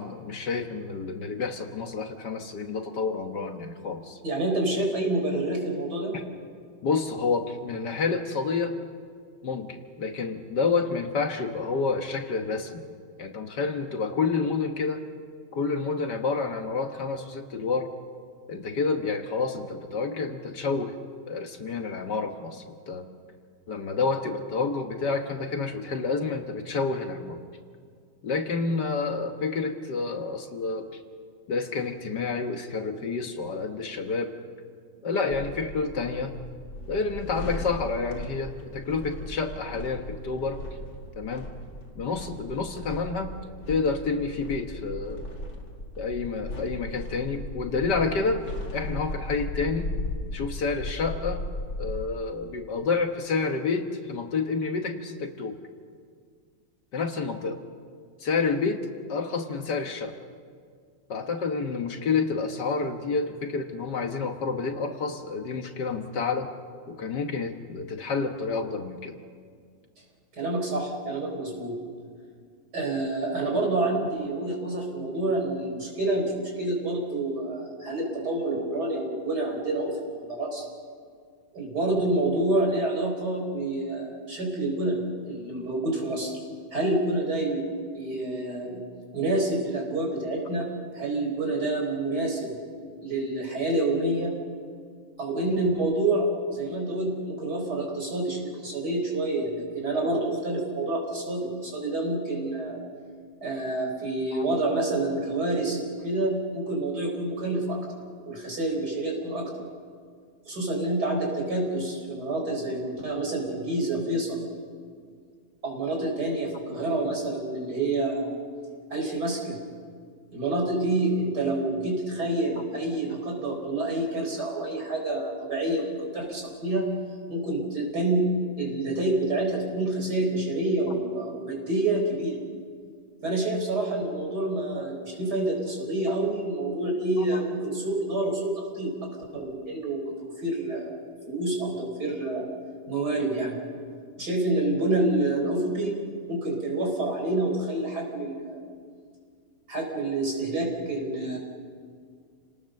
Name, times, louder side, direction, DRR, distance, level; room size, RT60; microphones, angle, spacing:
voice 1, 0.0-4.2 6.1-6.2 6.8-8.8 9.4-12.8 13.2-15.0 15.5-17.9 18.5-21.0 21.3-23.1 23.7-27.4 28.2-31.0 31.5-34.3 35.0-36.3 36.9-40.6 41.2-41.5 42.0-43.3 43.7-45.3 46.0-48.4 48.7-49.9 50.3-51.4 51.8-55.6 56.9-57.6 58.2-60.1 61.1-66.5 66.9-69.1 104.3-104.4 137.2-137.3, left 4 dB, 60° left, 5 dB, 1.8 m, -29 dB
voice 2, 4.2-6.1 70.3-71.8 72.7-80.7 81.5-85.0 85.3-86.3 86.7-87.6 87.9-88.8 89.1-90.7 91.0-92.6 93.0-94.3 95.2-102.8 103.4-105.8 106.0-107.8 108.3-109.5 110.5-114.4 115.6-118.3 118.9-119.6 120.3-126.9 127.3-128.3 128.6-132.4 133.2-141.0 141.3-142.5 142.9-143.6 144.2-146.0 146.3-148.6 149.7-151.4, right 2 dB, 50° right, 1 dB, 5.2 m, -28 dB
sound 1, 35.3-52.0, left 2 dB, 75° left, 3.2 m, -37 dB
29.5 x 19.0 x 6.5 m, 2.1 s
omnidirectional pair, 2.2 m